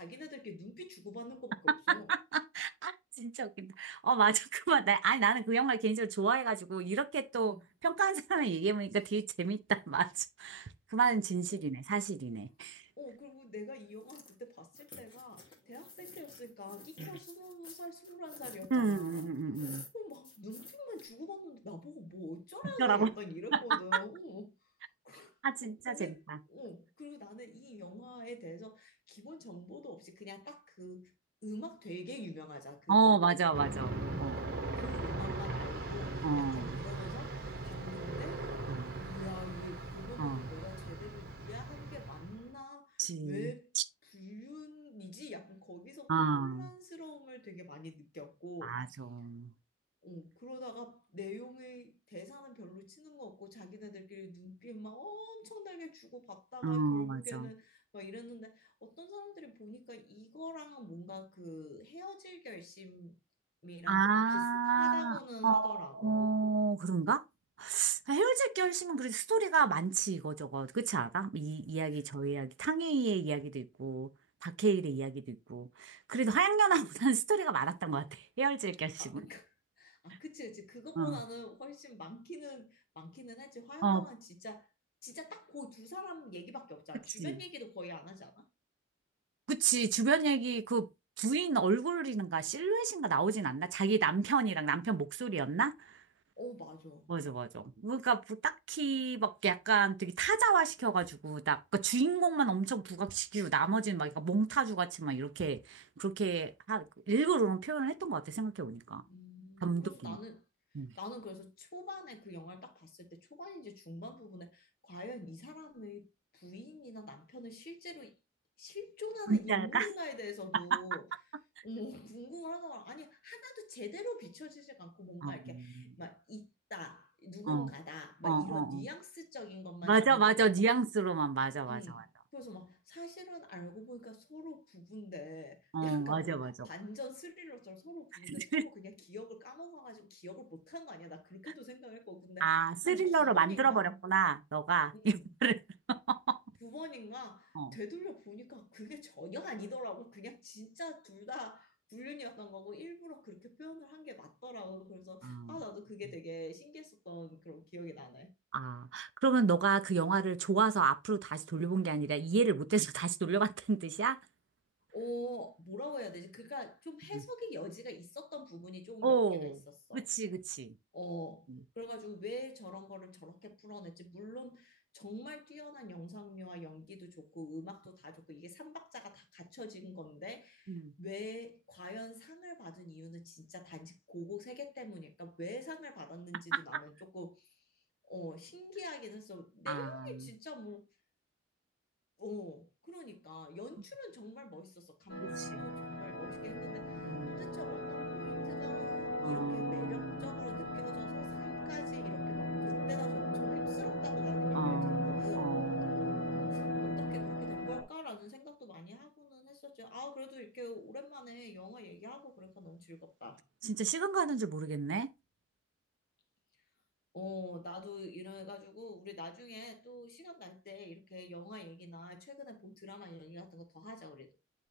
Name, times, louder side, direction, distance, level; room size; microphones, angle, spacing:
voice 1, 0.0-2.1 7.3-7.6 11.5-11.7 13.0-19.3 19.9-24.5 25.0-26.2 26.5-31.1 31.4-33.7 34.0-34.3 34.8-38.5 39.0-43.7 44.0-48.8 50.0-63.2 63.6-64.5 64.8-66.4 71.9-72.0 79.0-79.5 79.8-84.7 85.0-88.4 96.4-97.1 109.1-110.4 111.0-118.2 118.6-121.1 121.6-130.5 131.7-132.1 132.3-143.8 144.9-145.3 146.6-158.3 164.9-170.1 170.9-171.5 171.8-187.5 188.1-190.9 192.2-205.5 206.3-213.4 217.1-224.3, left 1 dB, 55° left, 1.2 m, -46 dB
voice 2, 1.9-7.6 7.8-12.8 17.0-17.1 18.7-19.8 22.8-23.1 23.5-24.0 25.4-26.4 32.9-34.5 36.2-36.8 38.7-39.0 40.2-40.5 43.0-43.5 46.1-46.7 48.6-49.5 56.6-57.5 63.9-67.2 67.6-74.1 74.4-79.2 81.0-81.2 83.8-84.0 87.2-87.4 89.5-90.9 91.2-95.7 97.1-109.0 109.6-110.2 110.7-110.9 119.3-119.9 125.2-125.6 127.5-127.7 128.2-128.8 129.8-132.0 135.7-136.7 138.3-138.6 142.4-145.2 145.4-145.6 145.9-146.4 147.6-147.7 155.2-155.5 158.5-164.2 167.1-167.2 169.0-169.6 169.9-170.7 180.7-180.9 186.5-186.8 189.7-189.9 195.2-195.7 197.0-197.4 199.2-200.1 204.5-206.5 213.6-215.1, right 5 dB, 85° right, 0.5 m, -31 dB
sound 1, 14.0-14.3 14.7-21.1, left 3 dB, 25° left, 1.2 m, -51 dB
Aircraft, 33.5-42.5, right 2 dB, 55° right, 0.9 m, -39 dB
sound 2, 195.1-207.8, left 1 dB, 90° left, 1.3 m, -36 dB
9.0 x 4.0 x 2.6 m
head